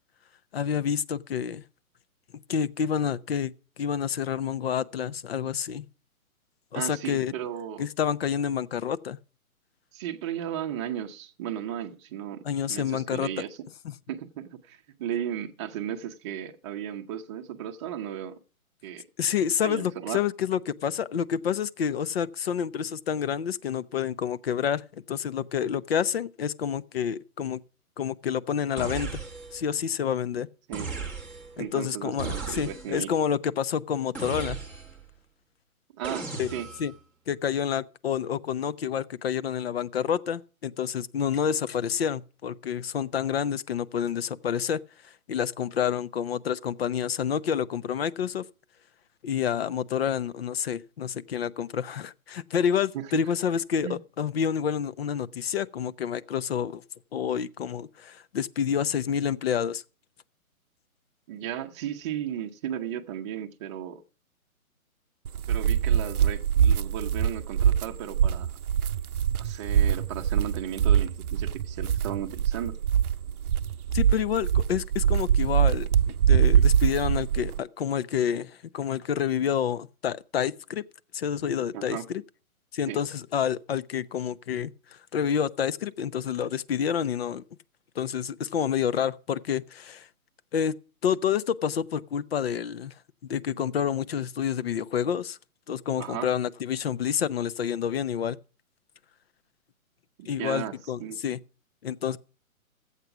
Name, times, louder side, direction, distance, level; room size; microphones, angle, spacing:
voice 1, 0.5-1.6 2.5-5.9 6.7-7.3 7.8-9.2 12.4-13.3 13.8-13.9 19.2-27.6 28.0-29.2 29.5-30.5 31.6-34.6 36.4-36.5 36.8-36.9 37.3-48.4 49.2-56.8 57.1-59.8 73.9-80.8 81.1-82.2 82.7-87.4 88.0-90.1 90.5-90.7 91.0-92.9 93.2-95.4 95.7-98.4 100.3-101.4 101.8-102.2, left 8 dB, 45° left, 0.6 m, -28 dB
voice 2, 6.7-7.9 9.9-12.4 12.7-13.5 14.1-18.4 18.8-19.0 19.6-20.2 30.7-30.9 31.6-33.1 35.9-36.3 36.5-36.7 52.9-53.2 53.8-54.0 61.3-64.0 65.5-68.5 69.4-72.8 81.7-82.1 82.9-83.0 96.0-96.3 100.2-101.2, right 10 dB, 20° right, 0.8 m, -35 dB
sound 1, 28.8-29.7 30.7-31.6 32.2-33.0 34.1-35.1 36.0-36.9, right 4 dB, 5° left, 0.9 m, -36 dB
sound 2, 65.2-77.6, right 8 dB, 80° right, 0.6 m, -23 dB
13.5 x 8.2 x 6.0 m
hypercardioid pair, 150°, 43 cm